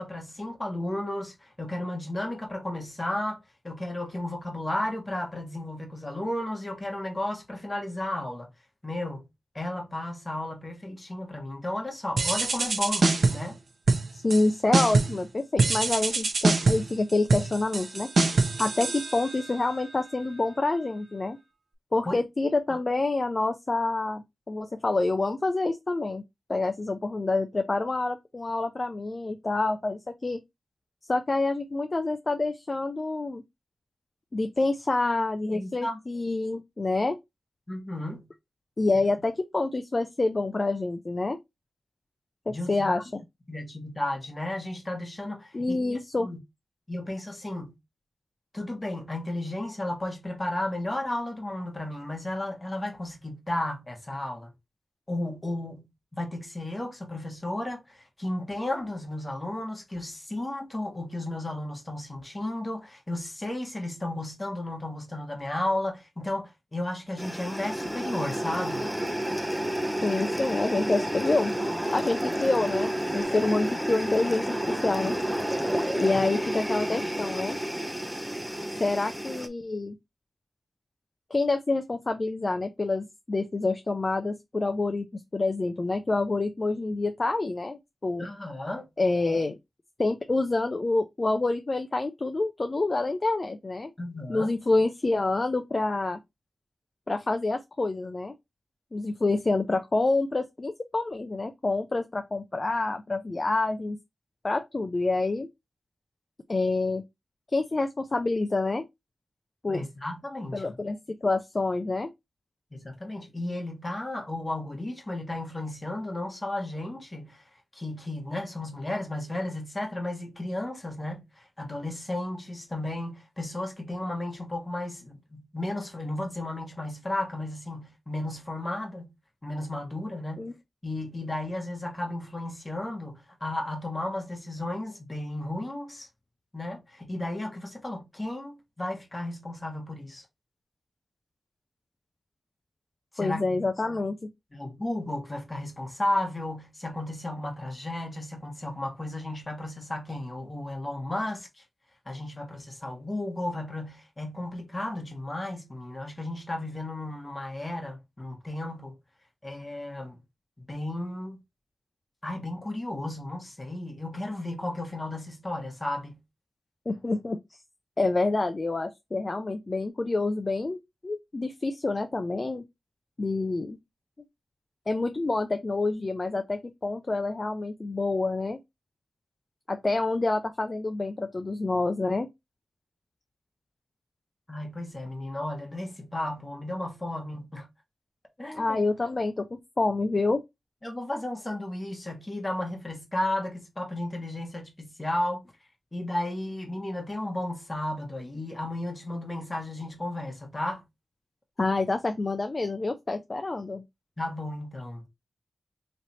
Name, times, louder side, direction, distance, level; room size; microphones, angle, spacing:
voice 1, 0.0-3.4 3.6-8.5 8.8-9.3 9.5-13.6 22.0-22.2 35.5-36.0 37.7-38.3 42.5-43.0 43.5-45.8 46.2-46.4 46.9-47.7 48.5-54.5 55.1-55.8 56.1-68.9 76.1-76.3 88.2-88.9 94.0-94.5 109.7-110.8 112.7-117.4 117.7-129.1 129.4-130.5 130.8-136.1 136.5-140.2 143.1-143.6 144.5-151.6 152.1-158.9 159.4-160.2 160.7-161.4 162.2-166.2 184.5-187.7 188.4-188.8 190.8-195.4 195.9-200.8 204.2-205.1, left 1 dB, 25° left, 1.3 m, -33 dB
sound 1, 12.2-13.5 13.9-14.4 14.7-15.2 15.6-19.6, right 3 dB, 70° right, 0.9 m, -25 dB
voice 2, 14.1-18.1 18.6-21.4 21.9-26.2 26.5-30.4 31.1-33.4 34.3-37.2 38.8-41.4 42.5-43.2 45.5-46.3 70.0-71.5 71.9-75.1 76.0-77.6 78.8-80.0 81.3-88.2 89.0-89.6 90.0-93.9 94.3-96.2 97.1-98.3 98.9-104.0 104.4-105.5 106.5-107.0 107.5-108.8 109.6-109.8 110.5-112.1 130.4-130.5 143.2-144.3 166.9-167.4 168.0-172.6 173.2-173.8 174.9-178.6 179.7-182.3 188.5-190.4 201.6-203.8, left 3 dB, 40° left, 0.5 m, -27 dB
sound 2, 67.2-79.5, equal, 5° right, 0.6 m, -30 dB
3.2 x 2.8 x 4.1 m
wide cardioid pair, 100°, 0 cm